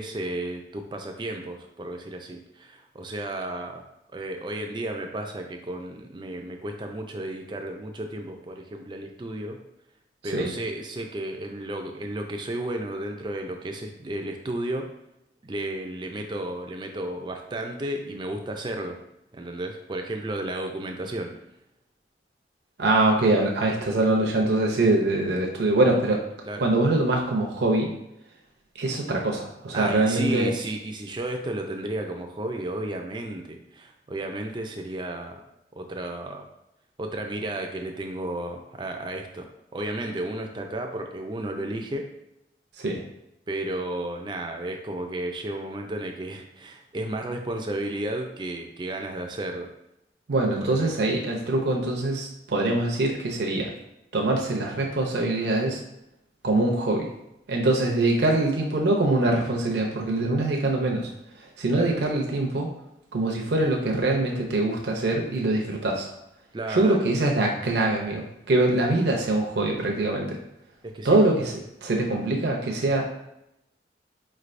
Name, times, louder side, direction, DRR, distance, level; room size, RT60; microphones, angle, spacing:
voice 1, 0.0-3.8 4.1-9.6 10.2-14.9 15.4-19.0 19.3-21.3 26.5-26.7 29.7-35.4 35.8-36.5 37.0-42.1 43.5-49.7 50.7-51.1 61.8-62.0 66.5-67.1 70.8-71.2, right 1 dB, 25° right, 4 dB, 0.4 m, -33 dB
voice 2, 22.8-26.2 26.6-27.9 28.7-30.5 42.8-43.0 50.3-53.7 54.1-55.8 56.4-57.1 57.5-61.1 61.3-62.7 63.1-66.1 66.7-70.4 71.0-73.1, right 2 dB, 70° right, 0 dB, 0.6 m, -23 dB
4.8 x 3.2 x 2.5 m, 0.84 s
head